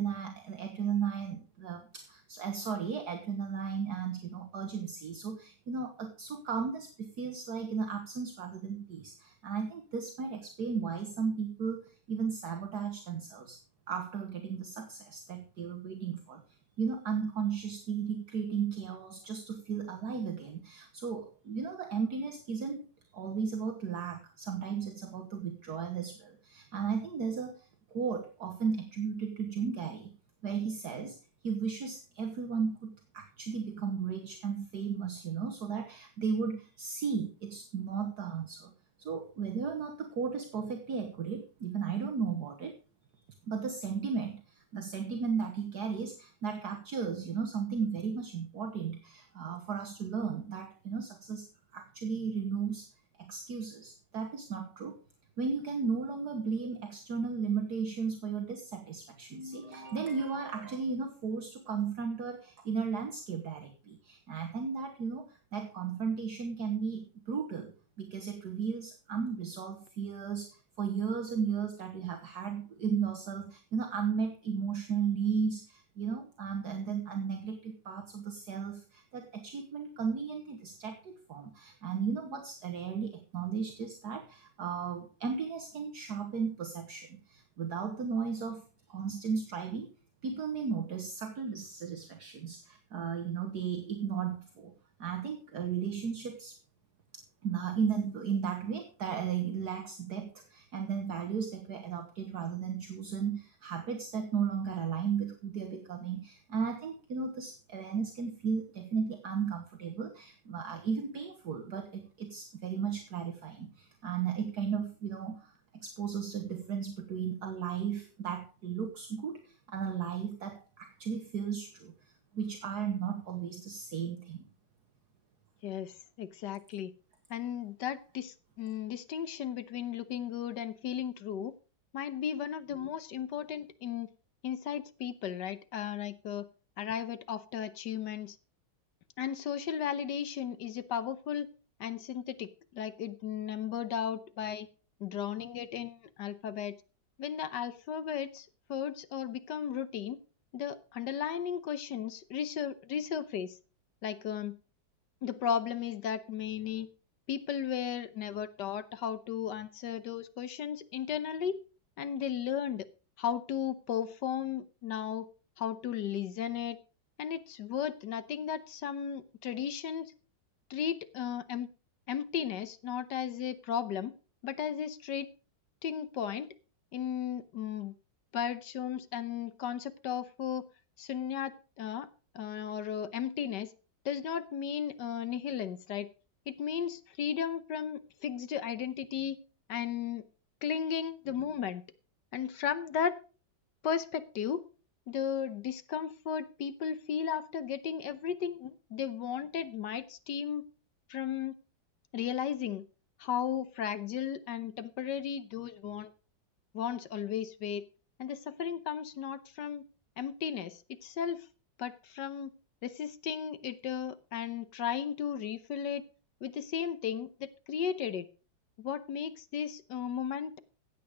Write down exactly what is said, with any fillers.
adrenaline uh, so, uh, sorry adrenaline and you know urgency. So you know uh, so calmness feels like you know absence rather than peace, and I think this might explain why some people even sabotage themselves after getting the success that they were waiting for, you know unconsciously recreating chaos just to feel alive again. So you know the emptiness isn't always about lack, sometimes it's about the withdrawal as well. And I think there's a quote often attributed to Jim Carrey where he says he wishes everyone could actually become rich and famous, you know, so that they would see it's not the answer. So, whether or not the quote is perfectly accurate, even I don't know about it, but the sentiment, the sentiment that he carries, that captures, you know, something very much important uh, for us to learn, that, you know, success actually removes excuses. That is not true. When you can no longer blame external limitations for your dissatisfaction, see, then you are actually, you know, forced to confront your inner landscape directly. And I think that, you know, that confrontation can be brutal because it reveals unresolved fears for years and years that you have had in yourself, you know, unmet emotional needs, you know, and, and then unneglected parts of the self that achievement conveniently distracted from. And you know what's rarely acknowledged is that uh, emptiness can sharpen perception. Without the noise of constant striving, people may notice subtle dissatisfactions, uh, you know, they ignored before. I think uh, relationships uh, in, that in that way that uh, lacks depth, and then values that were adopted rather than chosen, habits that no longer align with who they are becoming. And I think you know this awareness can feel definitely uncomfortable, uh, even painful, but it, it's very much clarifying, and it kind of you know exposes the difference between a life that looks good and a life that actually feels true, which are not always the same thing. Yes, exactly. And that dis- mm, distinction between looking good and feeling true might be one of the most important in insights people, right? Uh, like uh, arrive at after achievements. And social validation is a powerful and synthetic, like it numbered out by drowning it in alphabets. When the alphabets words or become routine, the underlying questions resur- resurface. Like um, the problem is that many people were never taught how to answer those questions internally, and they learned how to perform now, how to listen it, and it's worth nothing that some traditions treat uh, em- emptiness not as a problem but as a starting point in um, Birdshom's and concept of uh, sunyata uh, or uh, emptiness does not mean uh, nihilance, right? It means freedom from fixed identity and clinging the moment. And from that perspective, the discomfort people feel after getting everything they wanted might stem from realizing how fragile and temporary those want, wants always were. And the suffering comes not from emptiness itself, but from resisting it uh, and trying to refill it with the same thing that created it. What makes this uh, moment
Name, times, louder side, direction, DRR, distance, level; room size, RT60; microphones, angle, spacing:
voice 1, 0.0-13.6 13.9-16.4 16.8-22.9 23.1-30.2 30.4-31.2 31.4-38.7 39.0-42.8 43.5-51.5 51.7-52.9 53.2-55.0 55.4-67.7 68.0-88.6 88.9-89.9 90.2-94.7 95.0-96.6 97.1-115.5 115.8-121.9 122.3-124.4, right 6 dB, 60° right, 6 dB, 1.9 m, -35 dB
voice 2, 125.6-126.9 127.3-131.5 131.9-134.1 134.4-136.5 136.8-138.4 139.2-141.5 141.8-144.7 145.0-146.7 147.2-150.2 150.5-153.6 154.0-154.6 155.2-156.9 157.3-161.6 162.0-162.9 163.2-165.3 165.6-166.8 167.2-170.1 170.7-171.7 172.1-174.1 174.4-175.3 175.8-176.5 176.9-177.9 178.3-180.6 181.0-182.1 182.3-183.7 184.0-186.1 186.5-189.4 189.7-190.2 190.6-191.8 192.3-193.1 193.8-194.6 195.1-200.6 201.1-201.6 202.1-202.8 203.2-206.1 206.7-207.8 208.2-209.8 210.2-211.5 211.8-212.5 212.8-216.0 216.4-218.3 218.8-220.6, left 8 dB, 70° left, 14 dB, 1.4 m, -35 dB
15.5 x 8.5 x 5.0 m, 0.35 s
omnidirectional pair, 2.0 m